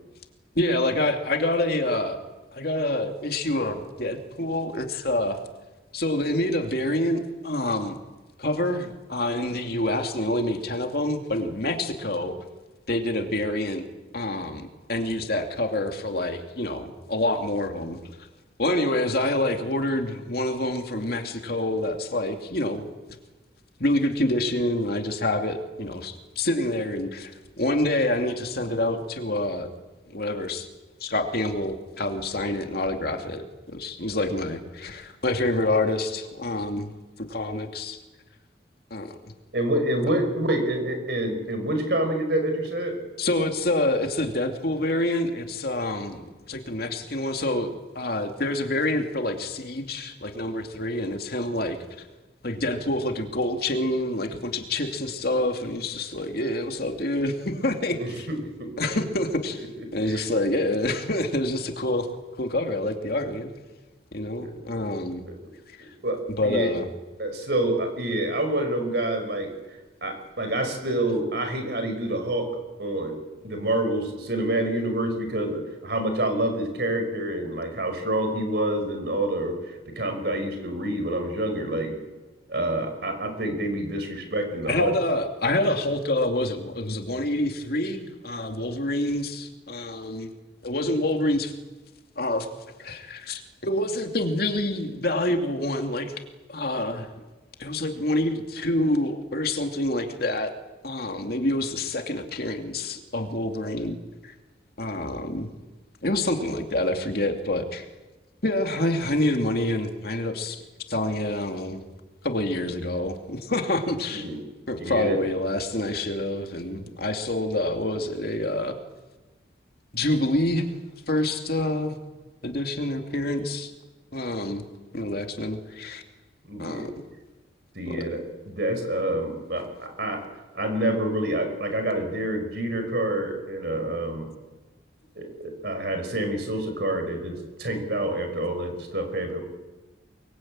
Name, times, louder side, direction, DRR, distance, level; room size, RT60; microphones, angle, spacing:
voice 1, 0.6-2.2 2.5-5.4 5.9-8.0 8.4-12.4 12.9-13.8 14.1-18.0 18.6-22.9 23.8-27.3 27.6-29.7 30.1-30.7 31.0-36.9 37.3-38.0 38.9-39.2 43.2-46.2 46.5-51.8 52.4-58.3 58.8-59.7 59.9-62.1 62.4-63.5 64.1-65.2 65.8-65.9 66.4-66.9 84.7-90.3 90.6-91.5 92.2-92.5 92.8-96.1 96.5-97.1 97.6-100.5 100.8-104.0 104.2-104.3 104.8-105.5 106.0-107.9 108.4-110.6 110.9-111.8 112.2-114.3 114.7-118.7 119.9-120.7 121.1-122.0 122.4-123.7 124.1-124.6 124.9-126.0 126.6-126.9 127.9-128.1, left 1 dB, 55° left, 4 dB, 2.5 m, -27 dB
voice 2, 39.5-43.0 58.0-58.7 59.6-60.2 64.4-64.6 65.3-65.5 65.8-66.7 67.2-69.5 70.0-72.5 72.8-73.2 73.4-82.0 82.5-85.0 114.1-114.4 114.8-115.2 116.8-117.0 126.5-126.9 127.8-128.2 128.5-130.2 130.5-134.3 135.2-139.4, right 1 dB, 60° right, 7 dB, 5.3 m, -27 dB
23.0 x 23.0 x 8.8 m, 1.2 s
head